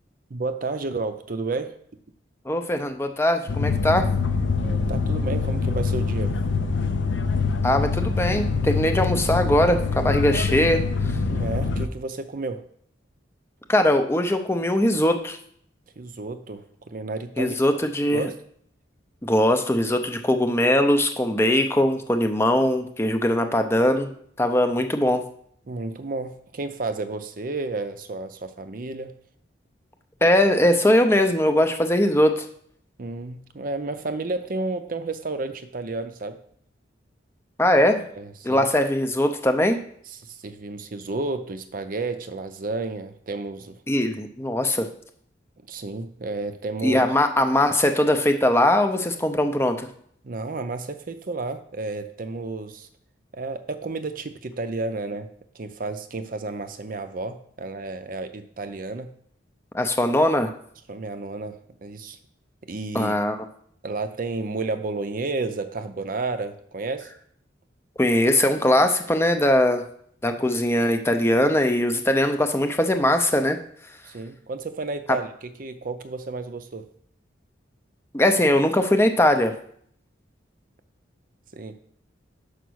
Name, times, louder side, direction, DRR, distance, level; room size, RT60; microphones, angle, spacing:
voice 1, 0.3-1.7 4.6-6.3 11.3-12.6 16.0-17.6 18.1-18.4 25.7-29.1 33.0-36.4 38.2-38.7 40.1-43.8 45.7-47.1 50.2-52.9 53.3-55.3 55.5-59.1 60.9-62.2 62.7-63.2 63.8-67.1 74.0-76.8 81.5-81.8, right 3 dB, 45° right, 9 dB, 0.5 m, -31 dB
voice 2, 2.5-4.1 7.6-11.1 13.7-15.4 17.4-18.3 19.2-24.1 24.4-25.2 30.2-32.5 37.6-38.0 38.4-39.8 43.9-44.9 46.8-49.9 59.7-60.5 62.9-63.4 68.0-69.8 70.2-73.6 78.1-79.5, left 1 dB, 15° left, 6 dB, 0.6 m, -21 dB
sound 1, 3.5-11.9, left 4 dB, 70° left, 0.6 m, -24 dB
5.8 x 5.1 x 6.3 m, 0.64 s
head